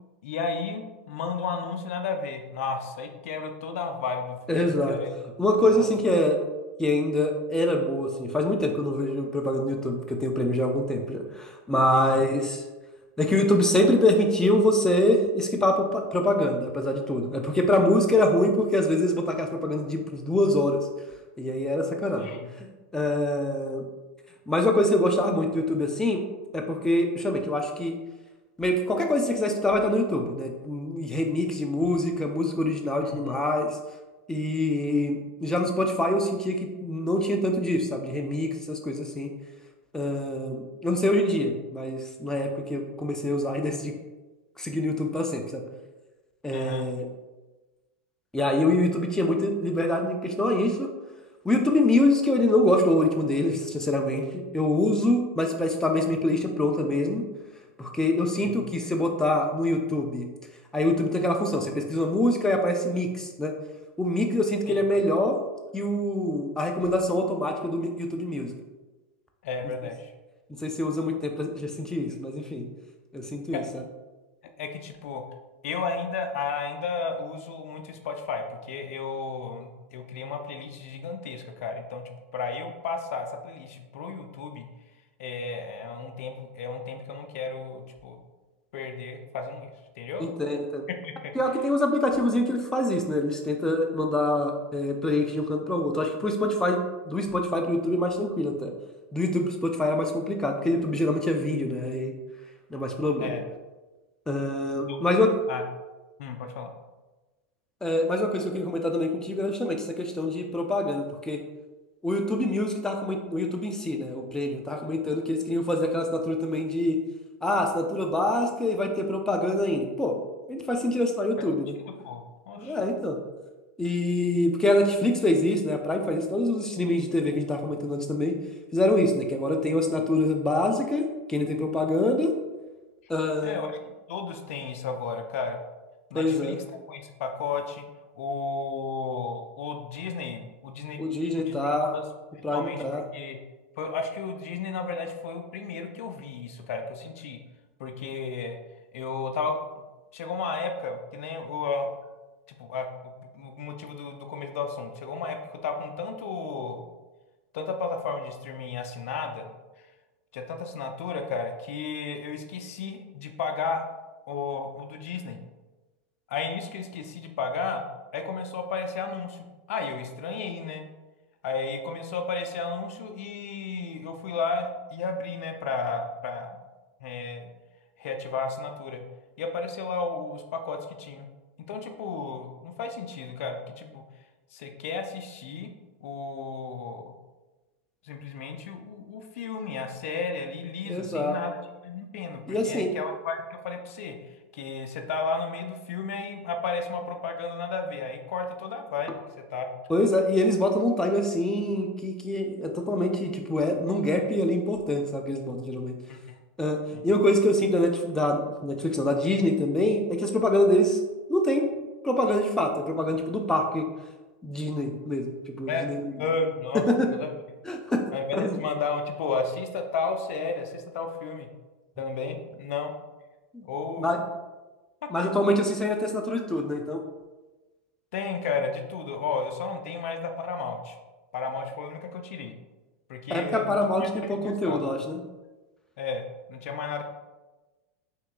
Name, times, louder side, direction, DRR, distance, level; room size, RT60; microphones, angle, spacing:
voice 1, 0.2-5.1 5.7-5.9 11.9-12.2 22.2-22.5 33.0-33.4 46.5-46.9 58.4-58.6 64.7-64.8 69.4-70.1 73.5-73.6 74.6-75.2 75.6-82.0 82.3-84.7 85.2-88.2 88.7-89.7 90.0-90.2 91.0-91.3 103.2-103.4 104.9-105.0 105.5-105.6 106.2-106.7 121.9-122.8 133.4-133.8 134.1-135.6 136.1-136.6 136.9-137.9 138.2-141.0 141.4-142.1 142.4-143.4 143.8-147.4 147.8-148.6 148.9-149.6 150.1-151.9 152.5-156.8 157.5-159.5 160.3-163.9 164.3-165.4 166.3-167.9 168.1-169.4 169.7-170.8 171.4-176.6 177.0-177.5 178.0-179.0 179.4-181.3 181.7-184.0 184.5-185.7 186.0-187.1 188.0-194.2 194.5-199.2 199.5-199.7 206.1-206.2 206.9-207.1 215.7-215.9 216.2-217.3 218.1-221.5 222.0-222.9 223.6-224.2 225.2-225.3 228.1-231.0 231.3-232.5 233.1-234.9 236.0-236.2 236.5-237.0, left 5 dB, 75° left, 5 dB, 0.5 m, -33 dB
voice 2, 4.5-5.0 5.4-6.4 6.8-12.6 13.2-20.8 21.4-22.3 22.6-22.7 22.9-23.9 24.5-26.2 26.5-28.0 28.6-33.8 34.3-39.3 39.9-43.9 44.6-45.6 46.4-47.1 48.3-50.9 51.4-57.2 57.8-60.2 60.7-63.5 64.0-65.4 65.7-68.5 70.6-72.7 73.1-73.8 90.2-90.8 91.3-96.8 97.1-98.7 99.1-102.1 102.7-103.4 104.3-105.3 107.8-111.4 112.0-117.0 117.4-120.2 120.5-121.7 122.6-123.2 123.8-128.3 128.7-131.0 131.3-132.3 133.1-133.6 136.1-136.6 141.0-141.9 142.4-143.0 190.9-191.4 192.5-192.9 199.9-205.9 206.6-206.8 207.0-211.0 211.3-211.7 212.0-213.9 214.4-216.1 216.9-217.1 217.7-218.0 218.3-218.6 223.5-223.6 224.0-224.2 225.1-227.0 233.3-235.2, left 1 dB, 10° left, 2 dB, 0.6 m, -25 dB
5.6 x 3.6 x 2.3 m, 1.2 s
hypercardioid pair, 100°, 8 cm